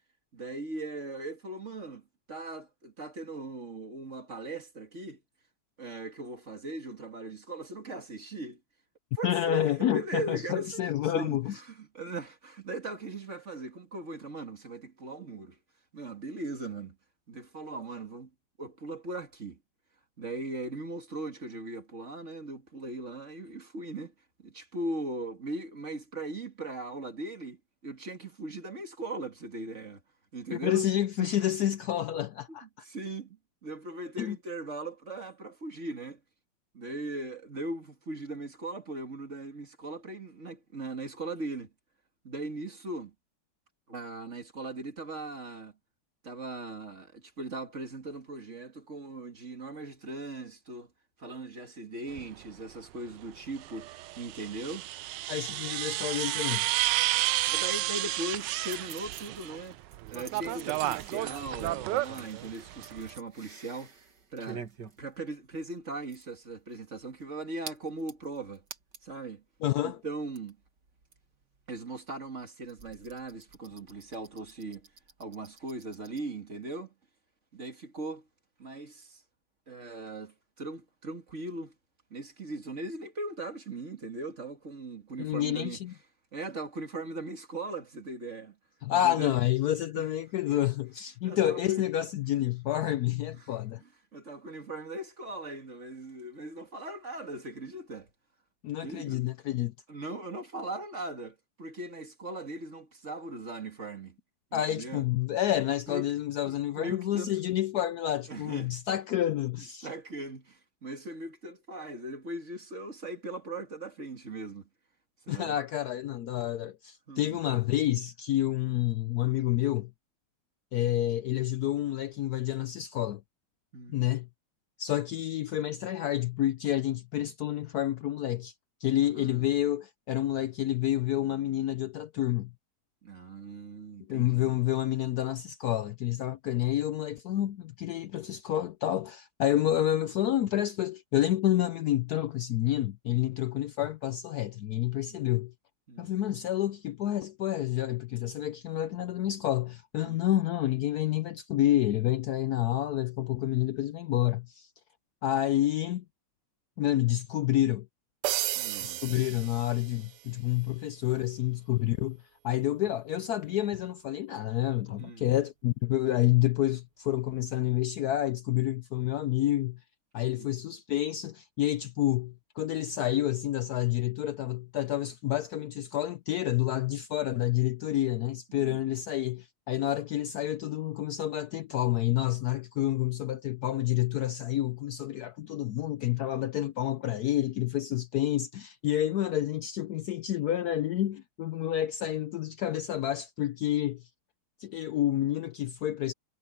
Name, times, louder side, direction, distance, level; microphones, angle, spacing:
voice 1, 0.3-5.2 5.8-8.6 9.1-15.6 15.9-17.0 17.3-18.3 18.6-19.6 20.2-24.1 24.4-30.0 30.3-30.8 31.2-31.5 32.5-36.2 36.7-41.7 42.2-43.1 43.9-45.7 46.2-50.9 51.2-54.9 57.5-59.8 60.1-63.9 64.3-64.6 65.0-68.6 69.0-69.4 69.8-70.6 71.7-74.9 75.2-76.9 77.5-78.3 78.6-79.2 79.7-81.7 82.1-85.8 86.3-88.6 88.9-89.3 89.9-90.1 90.5-90.6 91.2-91.8 93.3-98.1 98.8-99.2 99.9-104.2 104.5-105.0 105.9-106.2 106.5-107.4 108.3-108.9 109.8-114.7 115.3-115.6 117.1-117.6 123.7-124.0 129.0-129.6 133.0-134.6 145.1-145.2 145.9-146.1 149.9-150.4 158.5-159.0 165.0-165.5 170.2-170.5 178.5-178.8, right 2 dB, 35° right, 2.5 m, -39 dB
voice 2, 9.2-11.6 30.5-32.7 34.2-34.4 55.3-56.7 69.6-70.0 85.2-85.9 88.8-93.8 98.6-99.7 104.5-109.9 115.3-119.9 120.7-123.2 123.9-124.3 124.8-128.5 128.8-132.5 134.1-145.5 146.0-154.7 155.2-156.0 156.8-157.9 158.8-162.2 162.4-169.8 170.1-194.0 194.6-196.1, left 13 dB, 90° left, 0.8 m, -29 dB
sound 1, 52.1-52.2 53.6-59.6 59.9-63.2, right 15 dB, 75° right, 1.1 m, -31 dB
sound 2, 58.4-69.2 69.6-69.7 69.9-76.2, right 6 dB, 55° right, 2.6 m, -50 dB
sound 3, 158.2-160.3, right 16 dB, 90° right, 1.5 m, -33 dB
omnidirectional pair, 2.3 m